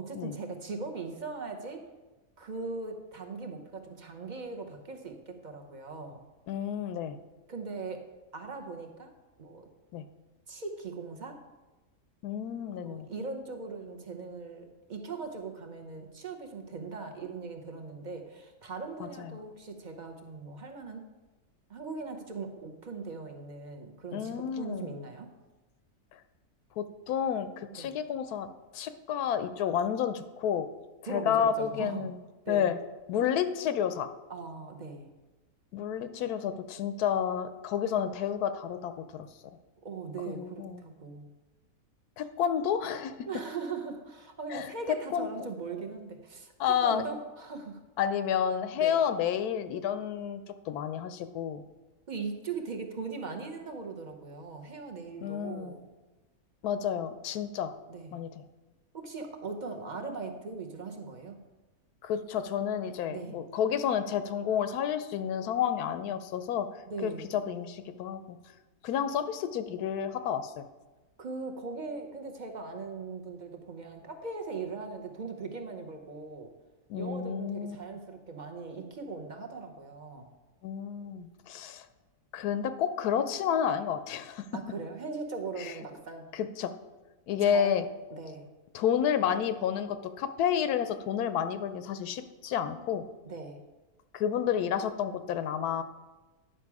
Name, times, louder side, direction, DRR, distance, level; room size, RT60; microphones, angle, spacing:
voice 1, 0.0-1.9 2.4-6.2 7.5-8.1 8.3-9.1 9.4-9.7 10.5-11.4 12.8-21.1 21.7-25.3 27.8-27.9 31.0-32.1 32.5-32.7 34.3-35.1 39.8-41.3 43.3-47.8 48.8-48.9 52.1-55.9 57.9-58.2 58.9-61.4 63.1-63.4 66.9-67.3 71.2-76.5 76.9-80.3 84.5-86.3 87.4-87.8 88.1-88.4 93.2-93.6, right 4 dB, 40° right, 4 dB, 0.8 m, -40 dB
voice 2, 6.5-7.2 9.9-10.0 12.2-13.1 19.0-19.3 24.1-24.9 26.8-28.5 28.7-30.7 31.1-32.2 32.5-32.8 33.1-34.1 35.7-39.3 40.3-40.8 42.2-43.1 44.5-44.7 45.1-45.5 46.6-47.0 48.0-51.6 55.2-55.8 56.6-57.7 58.1-58.3 62.0-66.7 67.0-68.4 68.8-70.7 76.9-77.8 80.6-81.9 82.3-84.4 85.6-85.7 86.3-86.7 87.3-87.8 88.7-93.0 94.1-95.8, left 8 dB, 85° left, 10 dB, 1.1 m, -30 dB
10.0 x 5.8 x 4.8 m, 1.1 s
omnidirectional pair, 1.6 m